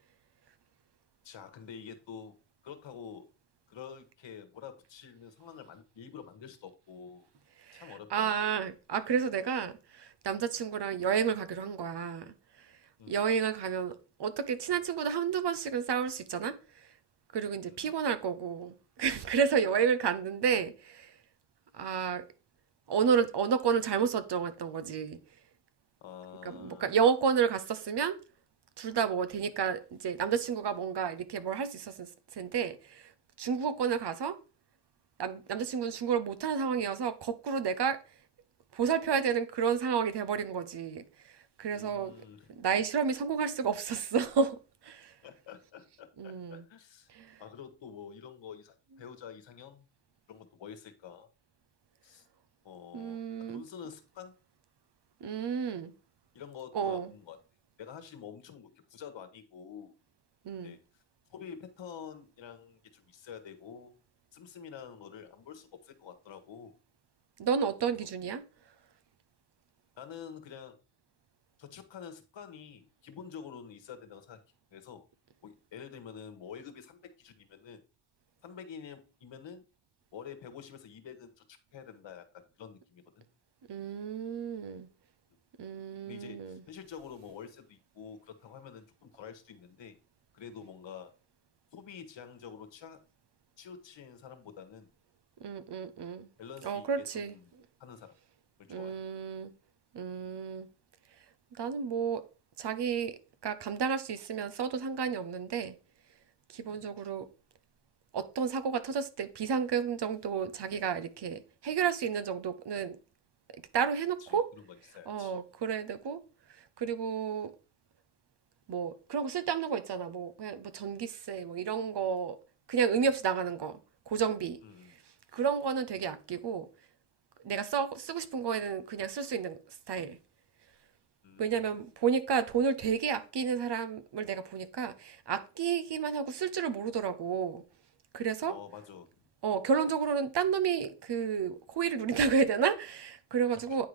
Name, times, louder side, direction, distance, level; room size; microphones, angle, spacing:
voice 1, 1.2-2.3 2.6-3.3 3.7-7.3 7.7-8.6 13.0-13.2 17.6-18.0 26.0-27.0 41.7-42.5 45.2-47.1 47.4-49.9 50.3-51.3 52.0-52.3 52.6-53.2 53.5-54.4 56.3-57.4 57.8-59.9 60.6-61.0 61.3-63.9 64.3-66.7 68.0-68.1 70.0-70.8 71.6-74.4 74.7-75.0 75.4-77.8 78.4-79.7 80.1-83.3 86.1-90.0 90.3-91.1 91.7-93.0 93.6-94.9 96.4-97.5 97.8-98.1 98.6-99.0 106.6-106.8 114.2-115.4 124.6-125.0 131.2-131.8 138.5-139.1 143.7-143.8, left 7 dB, 65° left, 1.5 m, -48 dB
voice 2, 8.1-12.3 13.1-13.9 14.2-16.5 17.3-21.1 21.7-22.2 22.9-25.2 26.4-28.2 28.8-33.1 33.4-34.4 35.2-38.0 38.7-41.0 41.6-42.1 42.6-44.6 44.8-45.1 46.2-46.6 47.1-47.4 52.9-53.6 55.2-55.9 56.7-57.1 60.4-60.7 67.4-68.4 83.7-84.9 85.6-86.6 95.4-96.3 96.6-97.4 98.7-99.5 99.9-100.7 101.6-102.2 102.6-105.7 106.5-107.2 108.1-113.0 113.7-114.5 115.1-116.2 116.8-117.5 118.7-122.4 122.7-123.8 124.1-124.6 125.3-126.7 127.4-129.6 129.9-130.2 131.4-137.6 138.1-138.5 139.4-143.9, right 6 dB, 55° right, 1.0 m, -31 dB
9.3 x 3.8 x 4.8 m
cardioid pair, 60°, 47 cm